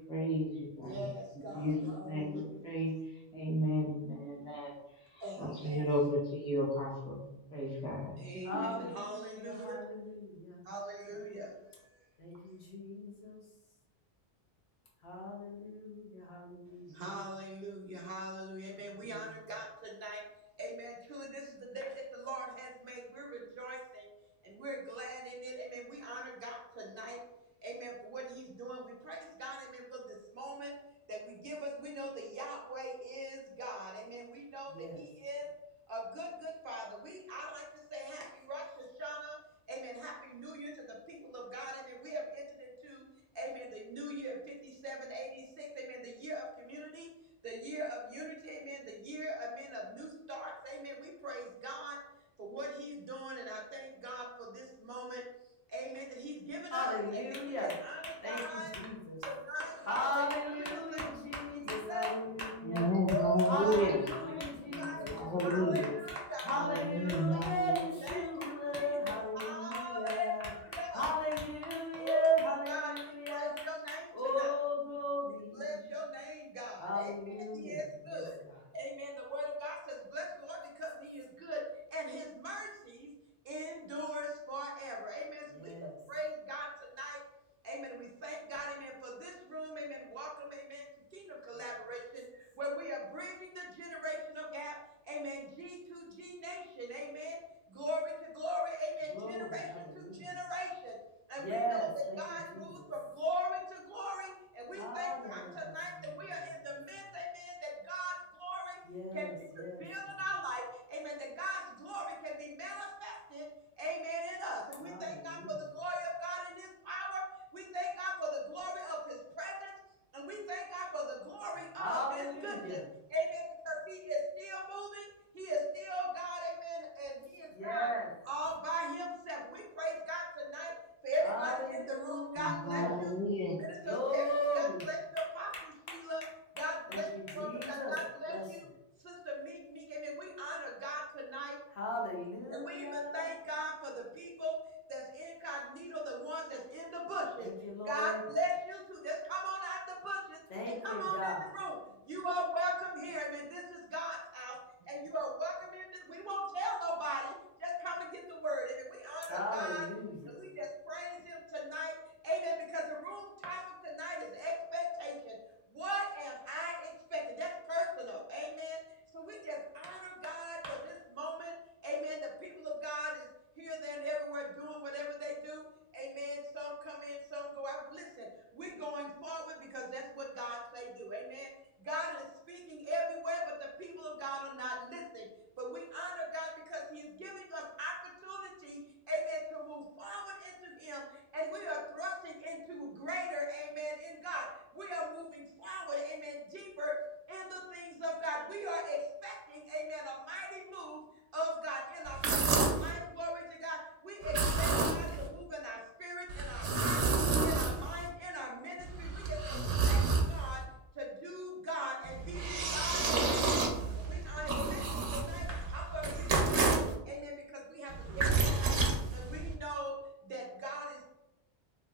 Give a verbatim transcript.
praise you, God. Yes, In God. Jesus' name we Hallelujah. pray. Amen, amen, amen. I'll turn it Amen. over to you, Apostle. Praise God. Amen. Hallelujah. Hallelujah. Hallelujah. Hallelujah. Thank you, Jesus. Hallelujah. Hallelujah. Hallelujah. Hallelujah. Amen. We honor God tonight. Amen. Truly, this is the day that the Lord has made. We're rejoicing and we're glad in it. Amen. We honor God tonight. Amen. For what he's doing. We praise God. Amen. For this moment that we give us. We know that Yahweh is God. Amen. We know that he Yes. is a good, good father. We, I like to say happy Rosh Hashanah. Amen. Happy New Year to the people of God. Amen. We have entered into, amen, the new year of fifty-seven eighty-six. Amen. The year of community, the year of unity. Amen. The year, amen, of new starts. Amen. We praise God for what he's doing. And I thank God for this moment. Amen. That he's given us. Amen. We just Hallelujah. honor Thank you, God Jesus. tonight. Hallelujah. Hallelujah, Jesus. Hallelujah. Amen. Hallelujah. Hallelujah, Jesus. Hallelujah. Hallelujah. Hallelujah. Yeshua. Hallelujah. Hallelujah. Hallelujah. Bless your name tonight. Oh, glory. We bless your name, God. Amen. He Hallelujah. is Yes, good. God. Amen. The word of God says, bless the Lord because he is good and his mercies endures forever. Amen. So we just Yes. praise God tonight. Amen. We thank God, amen, for this room. Amen. Welcome, amen, to Kingdom Collaboration, where we are bridging the generational gap. Amen. G to G Nation. Amen. Glory to glory. Amen. Glory. Generation to Hallelujah. generation. And we know Yes. that Thank you, God moves from Jesus. glory to glory. And we thank God tonight that we are in the midst, amen, that God's glory can be Yes. Yes, revealed in God. our life. Amen. That God's glory can be manifested, amen, in us. And we thank God for the Hallelujah. glory of God in his power. We thank God for the glory of his presence. And we thank God for the glory of his goodness. Hallelujah. Amen. Because he is still moving. He is still God. Amen. And he is God Yes. all by himself. We praise God tonight for everybody in the room. God bless you. Hallelujah. Minister Stephanie, God Glory. bless you. Apostle Sheila, God bless Thank you, you, woman. God Jesus. God bless Bless you. you. Sister Meek Meek. Amen. We honor God tonight. And we even Hallelujah. thank God for the people that's incognito, the ones that's in the bushes. Thank you, God Lord. bless you too. Just come on out the bushes and Thank come you, on in the God. room. You are welcome here. Amen. This is God's house and you are welcome in. This. We won't tell nobody. Just come and get the word. Amen. We honor God Hallelujah. and we just praise him tonight. Amen. Because the room topic tonight is expectation. What am I expecting? That's personal. Amen. So we just honor God for this moment. Amen. The people of God is here, there, and everywhere doing whatever they do. Amen. Some come in, some go out. But listen, we're going forward because that's what God say do. Amen. God is speaking everywhere, but the people of God are not listening. But we honor God because he is giving us opportunity, amen, to move forward into him. And we are thrusting into greater, amen, in God. We are moving forward, amen, deeper in the things of God. We are expecting, amen, a mighty move of God in our life. Glory to God. We expect God to move in our spirits, in our hearts, in our minds, in our ministry. We just expect God to do God and be God. We are expecting tonight. I'm going to read, amen, because we have to get it, and we know that God is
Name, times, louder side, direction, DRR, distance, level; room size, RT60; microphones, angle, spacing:
voice 1, 0.0-1.1 1.5-4.8 5.0-8.2 62.7-64.0 64.7-64.8 65.1-65.8 66.6-67.9 132.4-133.6, equal, 10° left, -4 dB, 0.3 m, -34 dB
voice 2, 0.8-2.7 4.3-4.4 5.2-5.9 8.2-9.8 10.6-12.0 16.7-20.3 20.6-24.1 24.4-27.3 27.6-30.8 31.1-35.5 35.9-39.4 39.7-43.1 43.3-47.1 47.4-58.9 59.2-62.6 63.1-63.9 64.2-64.4 64.8-67.4 68.0-71.1 71.9-74.6 75.5-78.4 78.7-83.2 83.4-87.2 87.6-97.4 97.7-101.0 101.3-108.8 109.1-119.8 120.1-122.8 123.1-127.9 128.2-133.1 133.6-134.2 134.5-136.2 136.5-138.6 139.0-141.6 142.5-159.9 160.2-165.4 165.7-207.1 207.4-221.0, equal, 60° right, -1 dB, 0.7 m, -40 dB
voice 3, 8.4-10.7 12.2-13.4 15.0-17.0 19.0-19.2 34.7-34.9 56.7-57.7 58.2-59.2 59.9-62.9 63.5-66.0 66.5-70.5 70.9-73.5 74.1-75.6 76.8-77.8 78.1-78.2 85.6-85.9 99.2-99.5 100.0-100.3 101.4-101.9 102.5-102.7 104.8-105.4 108.9-109.3 109.6-109.8 114.9-115.1 115.4-115.5 121.8-122.8 127.5-128.1 131.2-132.9 133.8-134.8 136.9-137.0 137.3-137.9 138.3-138.4 141.8-143.2 147.4-148.2 150.5-151.4 159.3-160.3, left 1 dB, 65° left, -2 dB, 1.0 m, -37 dB
sound 1, 202.1-202.9 204.2-205.3 206.3-208.1 208.8-210.6 212.0-216.9 217.9-219.5, right 3 dB, 85° right, 0.9 m, -31 dB
2.9 x 2.6 x 2.2 m, 0.91 s
omnidirectional pair, 1.2 m